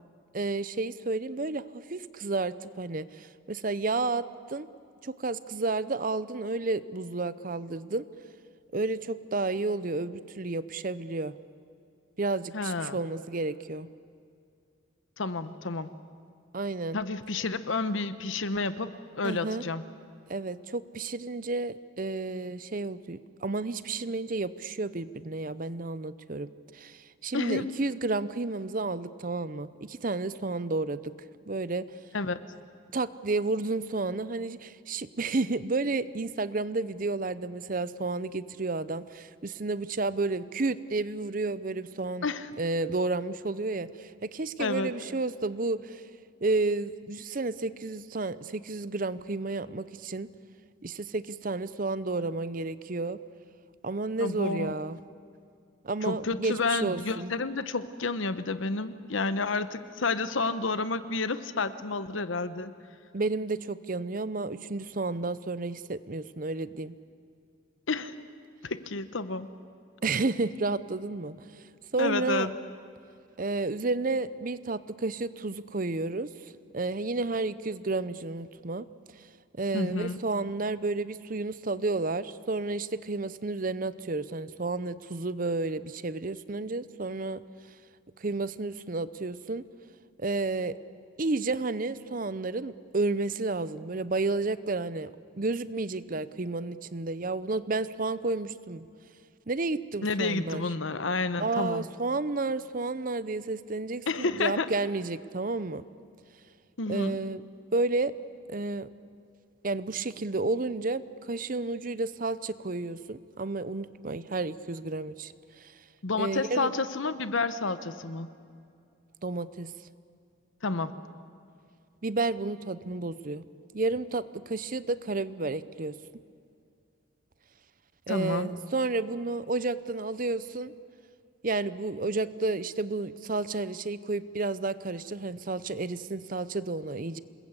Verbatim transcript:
Ee, şeyi söyleyeyim, böyle hafif kızartıp hani mesela yağ attın, çok az kızardı, aldın öyle buzluğa kaldırdın. Öyle çok daha iyi oluyor. Öbür türlü yapışabiliyor. Birazcık pişmiş Ha, olması gerekiyor. tamam tamam. Aynen. Hafif pişirip ön bir pişirme yapıp Hı öyle hı. atacağım. Evet, çok pişirince eee, şey oluyor. Aman hiç pişirmeyince yapışıyor birbirine ya. Ben ne anlatıyorum. Şimdi iki yüz gram kıymamızı aldık, tamam mı? İki tane soğan doğradık. Böyle Evet. tak diye vurdun soğanı. Hani şi- böyle Instagram'da videolarda mesela soğanı getiriyor adam. Üstüne bıçağı böyle küt diye bir vuruyor. Böyle bir soğan e, doğranmış oluyor ya. Ya keşke böyle bir Evet. şey olsa da bu e, düşünsene sekiz yüz tane, sekiz yüz gram kıyma yapmak için işte sekiz tane soğan doğraman gerekiyor. Ama ne zor Abo. ya. Çok Ama kötü, geçmiş ben olsun. gözlerim de çok yanıyor bir de benim. Yani artık sadece soğan doğramak bir yarım saatimi alır herhalde. Benim de çok yanıyor ama üçüncü soğandan sonra hissetmiyorsun, öyle diyeyim. Peki tamam. Rahatladın mı? Evet evet. Sonra e, üzerine bir tatlı kaşığı tuzu koyuyoruz. E, yine her iki yüz gram için unutma. Hı E, ve hı. soğanlar böyle bir suyunu salıyorlar. Sonra işte kıymasını üzerine atıyoruz. Hani soğan ve tuzu böyle bir çeviriyorsun önce. Sonra kıymasını üstüne atıyorsun. E, iyice hani soğanların ölmesi lazım. Böyle bayılacaklar hani. Gözükmeyecekler kıymanın içinde. Ya buna ben soğan koymuştum. Nereye gitti bu Nereye gitti soğanlar? bunlar? Aynen Aa, tamam. soğanlar soğanlar diye sesleneceksin. Cevap gelmeyecek, tamam mı? Hı hı. Ee, böyle e, yani bu şekilde olunca kaşığın ucuyla salça koyuyorsun. Ama unutma, her iki yüz gram için. Ee, Domates yarım salçası mı, biber salçası mı? domates. Tamam. Biber bunun tadını bozuyor. Yarım tatlı kaşığı da karabiber ekliyorsun. Ee, Tamam. sonra bunu ocaktan alıyorsun. Yani bu ocakta işte bu salçayla şeyi koyup biraz daha karıştır. Hani salça erisin, salça da ona iyice.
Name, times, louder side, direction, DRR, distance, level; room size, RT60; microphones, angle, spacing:
voice 1, 0.3-4.7 5.0-8.1 8.7-11.4 12.2-13.9 16.5-17.0 19.2-19.7 20.3-31.1 31.5-31.8 32.9-42.2 42.6-46.0 46.4-50.3 50.8-53.2 53.8-55.0 55.8-57.3 63.1-67.0 70.0-72.5 73.4-76.3 76.7-78.9 79.1-79.2 79.6-87.4 88.2-89.6 90.2-90.7 91.2-95.1 95.4-98.9 99.5-100.6 101.4-105.8 106.9-107.4 107.7-108.1 108.5-108.9 109.6-115.7 116.1-116.7 119.2-119.7 122.0-123.4 123.7-126.0 128.1-130.7 131.4-137.2, right 3 dB, 45° right, 16 dB, 0.7 m, -31 dB
voice 2, 12.5-13.0 15.2-15.9 16.9-19.8 27.3-27.6 32.1-32.4 42.2-42.5 44.6-45.0 54.2-54.7 56.0-62.7 67.9-68.2 68.6-69.5 72.0-72.5 79.7-80.2 100.0-101.9 104.1-104.7 106.8-107.2 116.0-118.3 120.6-120.9 128.1-128.5, left 3 dB, 75° left, 13 dB, 1.0 m, -30 dB
28.0 x 21.0 x 8.3 m, 2.3 s
head